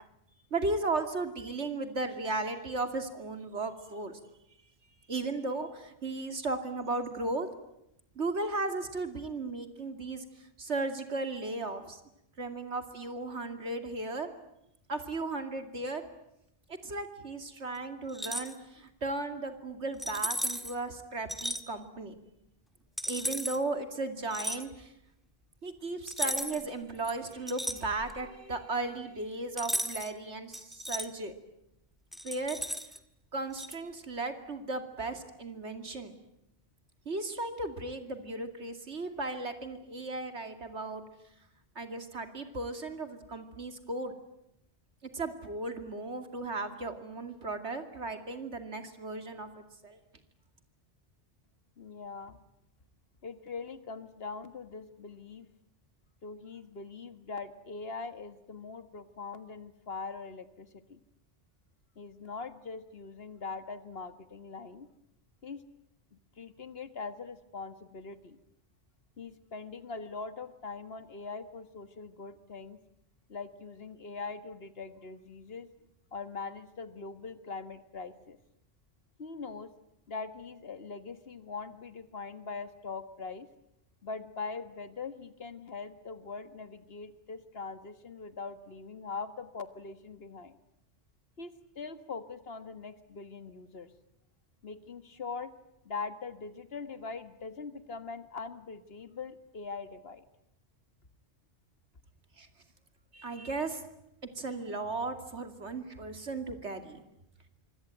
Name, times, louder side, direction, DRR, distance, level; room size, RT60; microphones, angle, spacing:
voice 1, 0.5-4.1 5.1-7.5 8.2-10.2 10.6-12.0 12.4-14.3 14.9-16.0 16.8-22.1 23.1-24.9 25.6-31.3 32.2-32.6 33.3-36.1 37.1-41.0 41.8-44.1 45.1-50.0 102.4-102.5 103.1-103.8 104.4-107.0, right 2 dB, 75° right, 7 dB, 2.9 m, -36 dB
sound 1, 18.1-18.5 20.0-20.8 21.3-21.6 23.0-23.6 24.3-24.6 26.1-26.7 27.0-28.2 29.6-30.1 30.5-31.1 32.1-33.0 33.6-33.8, equal, ahead, 1.7 m, -35 dB
voice 2, 51.8-52.4 53.2-55.5 56.2-61.0 62.0-64.9 65.4-65.6 66.1-68.4 69.2-72.8 73.3-75.7 76.1-78.4 79.2-79.7 80.1-83.5 84.0-90.6 91.4-93.9 94.6-95.5 95.9-100.2, left 4 dB, 60° left, 11 dB, 1.8 m, -42 dB
26.0 x 24.0 x 9.2 m, 0.81 s
omnidirectional pair, 1.2 m